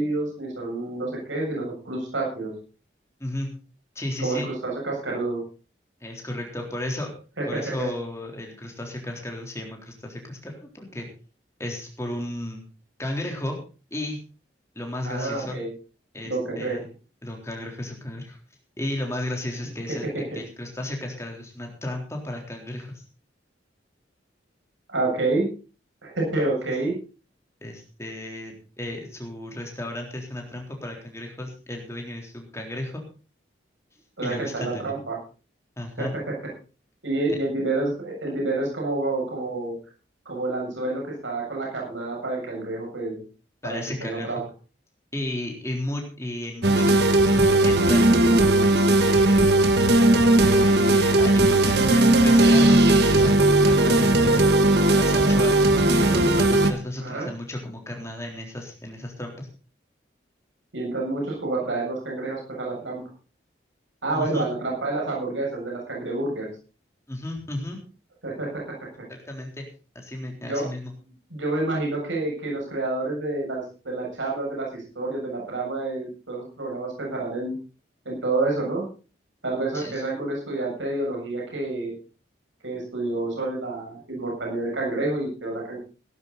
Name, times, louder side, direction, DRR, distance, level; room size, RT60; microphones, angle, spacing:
voice 1, 0.0-2.5 4.2-5.4 7.4-7.9 15.0-15.7 16.2-16.8 24.9-25.5 26.0-26.9 34.2-35.2 36.0-36.3 37.0-39.7 40.3-43.2 43.6-44.4 57.0-57.3 60.7-63.0 64.0-66.5 68.2-68.5 70.4-70.7 71.3-77.6 78.1-78.9 79.4-81.9 82.6-85.8, right 2 dB, 90° right, -2 dB, 7.5 m, -28 dB
voice 2, 4.0-4.5 6.0-7.1 7.5-11.1 11.6-12.6 13.0-13.6 13.9-14.2 14.8-15.6 16.1-16.8 17.2-18.4 18.8-23.0 27.6-33.0 34.2-34.9 35.8-36.2 37.3-37.4 43.6-44.4 45.1-48.2 48.6-49.6 50.4-54.1 55.0-59.5 64.1-64.4 67.1-67.8 69.1-69.7 69.9-70.9 79.7-80.0, left 1 dB, 15° left, 1 dB, 3.7 m, -34 dB
sound 1, 46.6-56.7, right 1 dB, 60° right, 1.5 m, -18 dB
16.5 x 12.5 x 4.1 m, 0.36 s
head